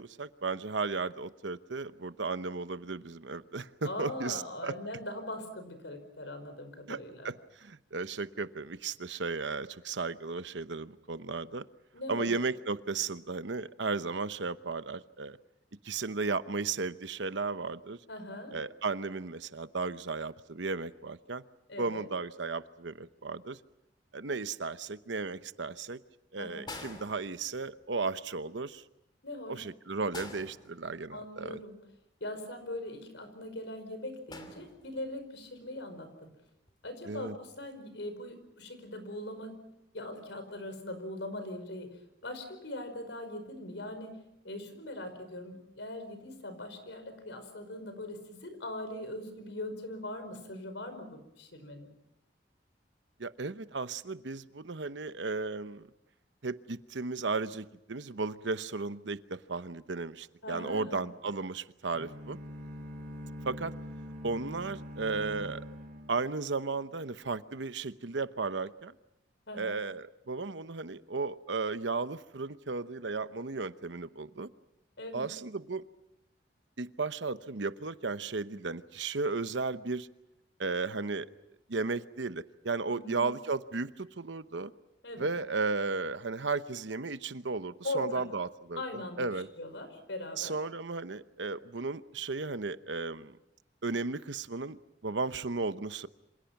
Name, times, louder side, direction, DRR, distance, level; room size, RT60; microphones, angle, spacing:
voice 1, 0.0-4.7 6.9-7.0 7.2-11.6 12.1-15.4 15.8-18.0 18.5-21.4 21.8-23.6 24.1-26.0 26.3-28.8 29.5-31.6 37.0-37.3 53.2-55.9 56.4-62.4 63.4-63.7 64.2-65.6 66.1-68.9 69.5-74.5 75.1-75.8 76.8-80.1 80.6-81.3 81.7-84.7 85.2-88.8 89.2-89.5 90.4-93.4 93.8-94.8 95.0-96.1, right 4 dB, 80° right, 12 dB, 0.9 m, -35 dB
voice 2, 3.8-7.3 11.9-12.3 18.1-18.6 21.7-22.1 26.4-26.7 29.2-29.6 31.1-31.8 32.2-36.3 36.8-39.6 39.9-44.2 44.4-51.9 60.4-61.1 69.5-69.8 75.0-75.3 82.9-83.3 85.0-85.3 87.8-88.2 88.8-89.3 89.6-90.6, left 1 dB, 80° left, 9 dB, 5.2 m, -41 dB
sound 1, 26.7-27.9 30.1-31.4 34.3-35.2 36.5-36.7, left 2 dB, 25° left, 3.1 m, -47 dB
sound 2, 61.9-66.9, equal, 45° right, 7.6 m, -44 dB
28.0 x 26.5 x 6.0 m, 0.82 s
head